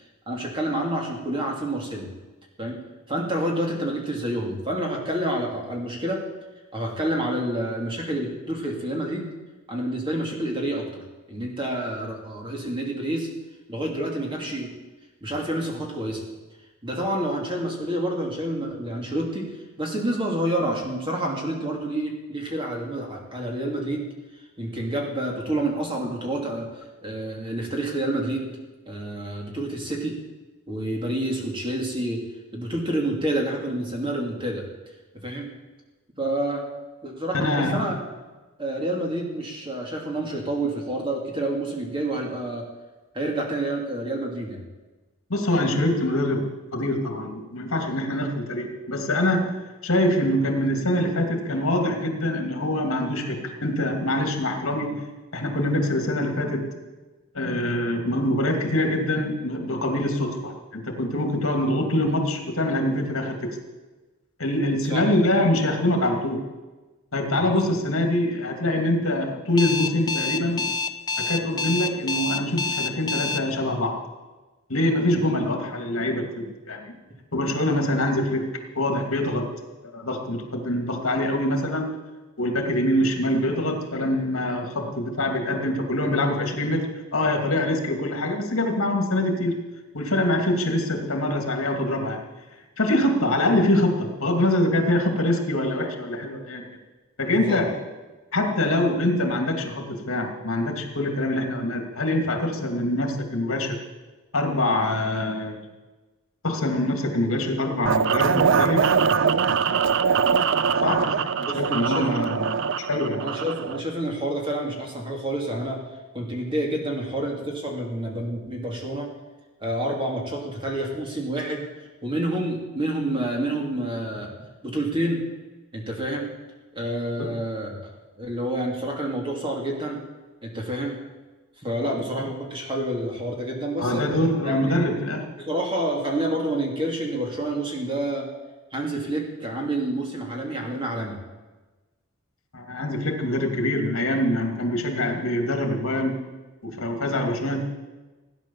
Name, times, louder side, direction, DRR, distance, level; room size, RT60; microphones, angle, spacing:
voice 1, 0.3-2.1 2.6-2.8 3.1-6.2 6.7-9.3 9.7-10.9 11.3-13.3 13.7-14.7 15.2-16.3 16.8-19.5 19.8-24.0 24.6-26.7 27.0-28.5 28.9-30.2 30.7-32.2 32.5-34.6 35.1-35.5 36.2-36.6 37.0-38.0 38.6-42.6 43.1-44.6 64.9-65.0 67.4-67.6 97.2-97.6 111.4-112.3 113.2-115.8 116.1-119.1 119.6-121.6 122.0-124.3 124.6-125.2 125.7-126.3 126.7-127.9 128.2-130.0 130.4-131.0 131.6-134.0 134.4-134.8 135.4-138.3 138.7-141.2, right 1 dB, 25° right, 0 dB, 2.9 m, -28 dB
voice 2, 37.3-37.9 45.3-49.5 49.8-55.0 55.3-56.7 57.3-63.6 64.4-66.4 67.1-70.7 71.2-74.0 74.7-77.0 77.3-78.5 78.7-79.5 79.8-81.9 82.4-89.6 89.9-92.2 92.8-96.6 97.2-97.8 98.3-103.8 104.3-105.6 106.4-108.9 109.7-110.0 110.8-113.3 127.2-127.3 133.8-135.3 142.5-146.2 146.6-147.6, left 1 dB, 70° left, 4 dB, 2.6 m, -24 dB
Alarm, 69.6-73.4, left 4 dB, 20° left, 0.7 m, -26 dB
sound 1, 107.9-113.8, right 6 dB, 60° right, 0.5 m, -22 dB
16.5 x 10.0 x 7.2 m, 1.2 s
head